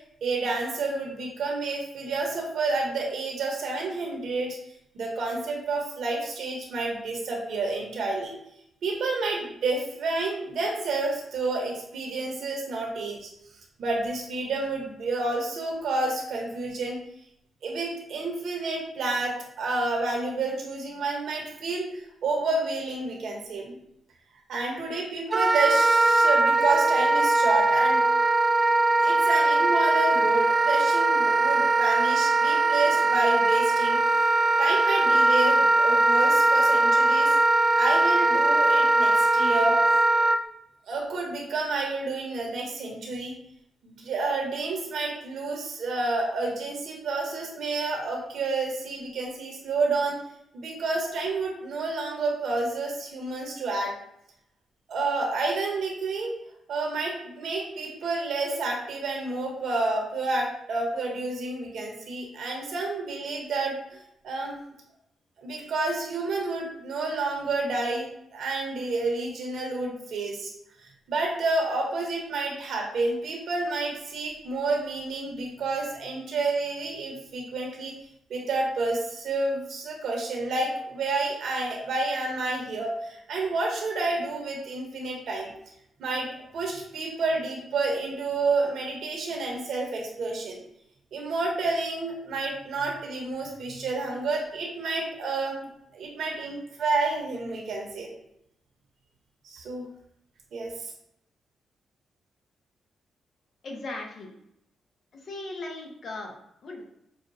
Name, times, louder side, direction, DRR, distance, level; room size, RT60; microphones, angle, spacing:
voice 1, 0.2-4.6 4.9-8.3 8.8-13.3 13.8-17.0 17.6-23.8 24.5-28.0 29.0-34.0 34.6-37.3 37.8-39.8 40.8-43.3 43.8-50.2 50.5-53.9 54.9-56.4 56.7-64.6 65.4-70.5 70.8-77.9 78.3-85.5 86.0-90.6 91.1-98.1 99.4-99.9 100.5-100.9, right 3 dB, 75° right, 0 dB, 1.2 m, -29 dB
Wind instrument woodwind instrument, 25.3-40.4, right 2 dB, 35° right, 0.3 m, -21 dB
voice 2, 103.6-104.3 105.1-106.8, left 2 dB, 60° left, 1 dB, 0.9 m, -38 dB
5.9 x 2.5 x 2.7 m, 0.77 s
cardioid pair, 85°, 0 cm